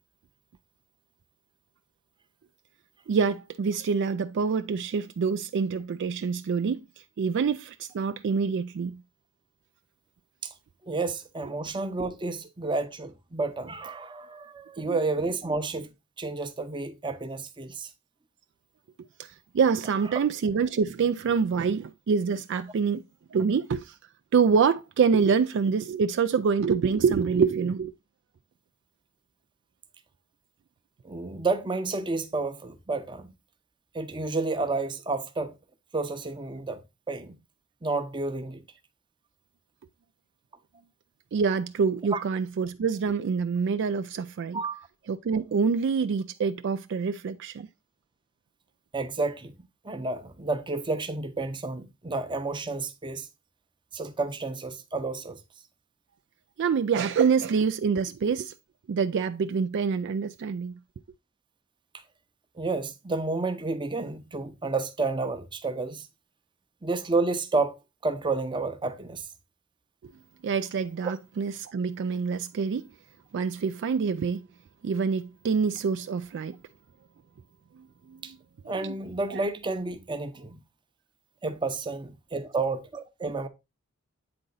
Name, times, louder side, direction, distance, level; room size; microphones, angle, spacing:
voice 1, 3.1-6.8 7.2-9.0 14.8-15.0 19.2-23.0 23.3-23.9 24.3-27.9 41.3-44.6 45.1-47.7 56.6-58.5 58.9-60.7 70.4-72.9 73.3-74.4 74.8-76.6 77.8-78.4 78.8-78.9 79.3-79.4, right 5 dB, 55° right, 0.3 m, -26 dB
voice 2, 10.8-17.9 31.0-33.3 33.9-35.6 35.9-36.8 37.1-37.4 37.8-38.6 42.1-42.2 44.5-44.9 48.9-49.5 49.8-53.3 53.9-55.4 62.6-66.1 66.8-67.7 68.0-69.2 78.2-78.3 78.7-80.6 81.4-83.5, right 3 dB, 20° right, 0.7 m, -30 dB
8.7 x 3.9 x 3.9 m
head